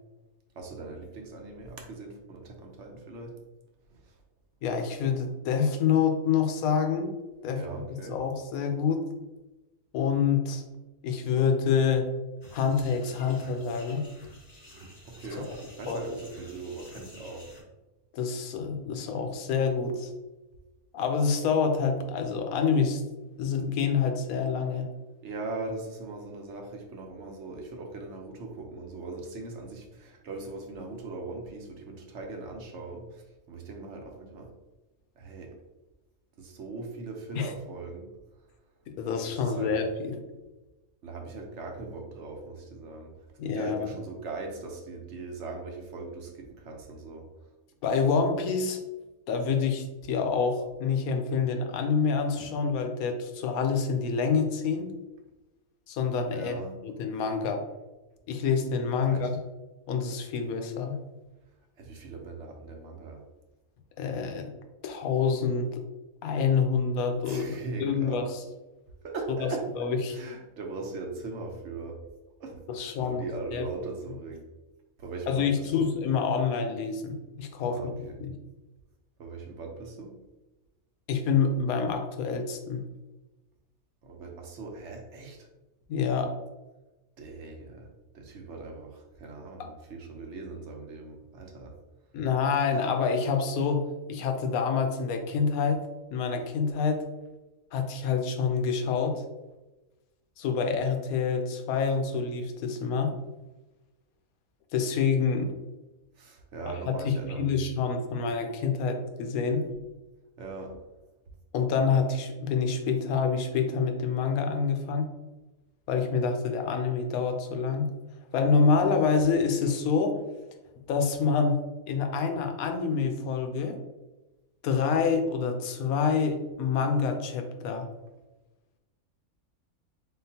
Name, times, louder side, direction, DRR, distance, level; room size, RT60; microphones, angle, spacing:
voice 1, 0.6-3.3 7.5-8.2 15.1-17.4 25.2-34.5 35.2-35.5 36.4-38.1 39.3-39.7 41.0-43.1 43.4-47.3 56.3-56.8 59.1-59.3 61.8-63.2 67.2-68.2 69.0-69.7 70.1-72.0 72.4-74.4 75.0-75.9 77.7-78.2 79.2-80.1 84.0-85.4 87.2-87.9 88.1-91.7 106.2-107.6 110.4-110.8, right 3 dB, 60° right, 2 dB, 0.9 m, -40 dB
voice 2, 4.6-7.1 7.4-7.6 8.1-9.1 9.9-10.6 11.0-12.1 12.5-14.0 15.5-15.6 15.9-16.2 18.1-20.1 20.9-23.0 23.4-24.9 37.3-37.5 39.0-40.2 43.4-43.9 47.8-48.8 49.3-54.9 55.9-57.6 58.3-59.4 59.9-61.0 64.0-64.5 64.8-65.8 66.2-68.4 69.4-69.5 69.8-70.2 72.7-73.7 75.3-78.4 81.1-82.8 85.9-86.3 89.6-89.7 92.1-95.8 96.1-97.0 97.7-99.2 100.4-103.1 104.7-105.5 106.6-109.7 111.5-115.1 115.9-117.9 118.3-120.2 120.9-121.6 121.9-123.8 124.6-127.9, left 5 dB, 90° left, 5 dB, 1.1 m, -27 dB
sound 1, 12.4-17.6, equal, 35° left, 0.9 m, -50 dB
3.9 x 3.7 x 2.7 m, 1.1 s
omnidirectional pair, 1.5 m